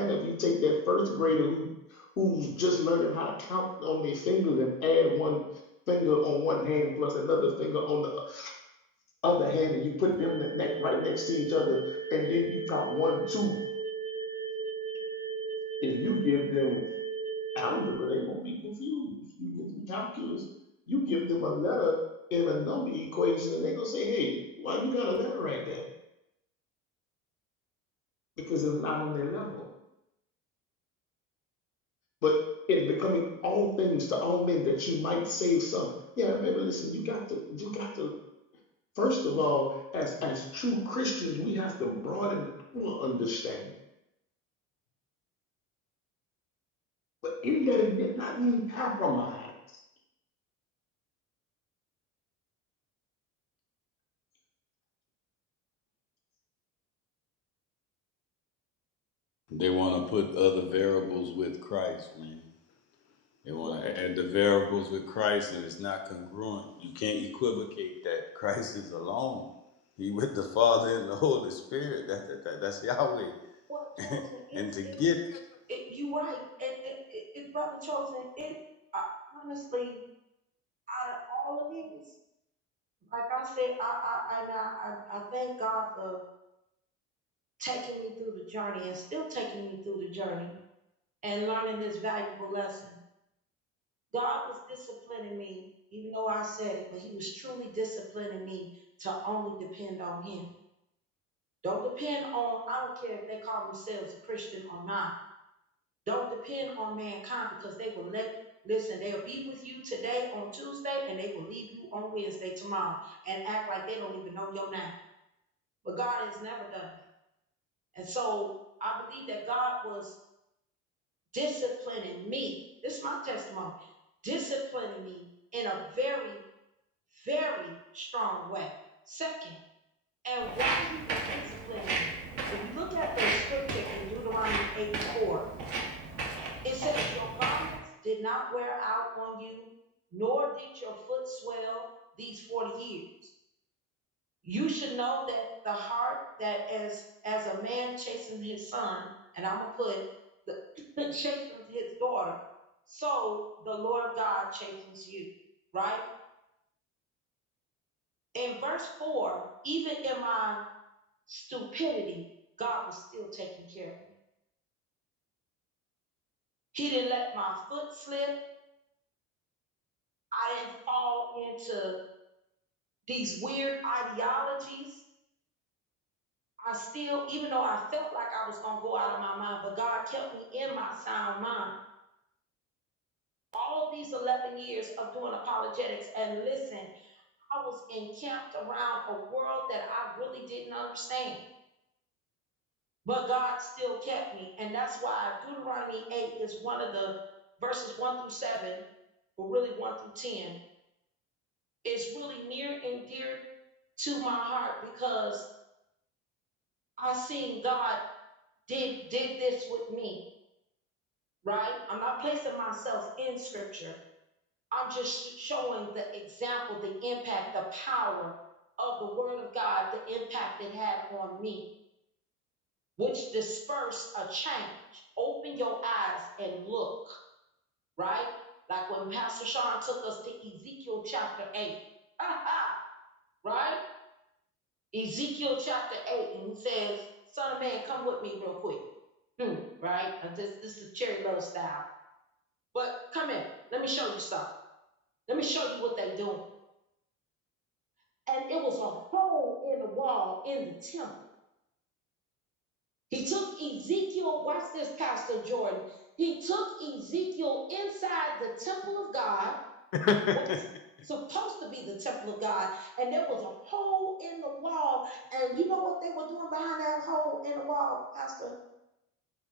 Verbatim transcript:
If you take that first grader who, who's just learning how to count on their fingers and add one finger on one hand plus another finger on the other hand, and you put them neck right next to each other, and then you count one, two. If you give them algebra, they won't be confused. You give them calculus, you give them a letter in a number equation, and they're gonna say, hey, why you got a letter right there? Because it's not on their level. But in becoming all things to all men, that you might save some. Yeah, remember, listen, you got to, you got to, first of all, as, as true Christians, we have to broaden our understanding. But in that, it did not mean compromise. They want to put other variables with Christ, man. They want to add the variables with Christ, and it's not congruent. You can't equivocate that Christ is alone. He with the Father and the Holy Spirit. That, that, that that's Yahweh. Well, and to get it, you're right. And it, it, it, Brother Chosen, it uh, honestly, out of all of these, like I said, I I I, I, I thank God for taking me through the journey and still taking me through the journey and learning this valuable lesson. God was disciplining me, even though I said it, but he was truly disciplining me to only depend on him. Don't depend on, I don't care if they call themselves a Christian or not. Don't depend on mankind, because they will let, listen, they'll be with you today on Tuesday and they will leave you on Wednesday tomorrow and act like they don't even know your name. But God has never done that. And so I believe that God was disciplining me. This is my testimony. Disciplining me in a very, very strong way. Second, and why he was disciplining me. If you look at the scripture in Deuteronomy eighty-four, it says, your garments did not wear out on you, nor did your foot swell these forty years. You should know that the heart, that as as a man chasing his son, and I'm gonna put the chasing his daughter, so the Lord God chastens you, right? In verse four, even in my stupidity, God was still taking care of me. He didn't let my foot slip. I didn't fall into these weird ideologies. I still, even though I felt like I was going to go out of my mind, but God kept me in my sound mind. All of these eleven years of doing apologetics, and listen, I was encamped around a world that I really didn't understand. But God still kept me. And that's why Deuteronomy eight is one of the verses one through seven, or really one through ten, is really near and dear to my heart, because I seen God did, did this with me, right? I'm not placing myself in scripture. I'm just showing the example, the impact, the power of the word of God, the impact it had on me, which dispersed a change. Open your eyes and look, right? Like when Pastor Sean took us to Ezekiel chapter eight, right? Ezekiel chapter eight, and he says, son of man, come with me real quick, hmm, right? This, this is Cherry Love style. But come in, let me show you something. Let me show you what they're doing. And it was a hole in the wall in the temple. He took Ezekiel, watch this, Pastor Jordan. He took Ezekiel inside the temple of God, what's supposed to be the temple of God, and there was a hole in the wall. And you know what they were doing behind that hole in the wall, Pastor?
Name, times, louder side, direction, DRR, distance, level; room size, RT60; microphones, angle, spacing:
voice 1, 0.0-1.7 1.9-5.4 5.9-8.5 9.2-13.6 15.8-16.8 17.5-20.4 20.9-22.0 22.3-25.9 28.5-29.6 32.2-32.4 32.7-38.1 39.0-43.7 47.2-49.5, left 2 dB, 90° left, 0 dB, 0.6 m, -29 dB
sound 1, 10.2-18.0, right 5 dB, 35° right, 0.9 m, -36 dB
voice 2, 59.5-62.5 63.4-69.4 70.0-73.3 74.0-74.2 74.5-75.4 260.0-260.6, left 7 dB, 40° left, 6 dB, 0.4 m, -30 dB
voice 3, 73.7-75.0 75.7-78.5 78.9-79.0 79.3-80.0 80.9-82.0 83.1-86.2 87.6-90.5 91.2-93.0 94.1-98.7 99.0-100.5 101.6-105.1 106.1-108.3 108.6-114.9 115.8-117.0 117.9-118.5 118.8-120.1 121.3-122.5 122.8-123.7 124.2-125.3 125.5-126.4 127.2-128.7 129.1-129.6 130.2-131.4 131.7-132.2 132.5-135.5 136.6-139.7 140.1-141.8 142.2-143.0 144.4-150.0 151.0-152.4 152.9-155.3 155.7-156.0 158.3-160.6 161.3-162.3 162.6-164.1 166.7-168.3 170.3-172.0 173.1-174.9 176.6-181.7 183.5-186.9 187.5-191.4 193.1-197.1 197.6-198.8 199.4-200.6 201.8-203.4 204.0-205.4 207.0-208.0 208.7-210.2 211.4-213.9 214.7-218.3 218.8-221.6 223.0-224.7 225.2-227.2 228.0-228.3 228.7-230.2 230.4-231.8 232.2-232.7 233.4-233.8 234.9-236.9 237.3-238.8 239.4-241.8 242.7-243.4 243.7-244.5 245.3-246.4 248.3-251.1 253.1-255.8 256.2-259.5 261.0-268.5, right 1 dB, 20° right, 0 dB, 0.5 m, -34 dB
Walk footsteps, 130.4-137.8, right 3 dB, 65° right, 0.7 m, -34 dB
3.7 x 2.3 x 2.4 m, 0.87 s
figure-of-eight pair, 55°, 41 cm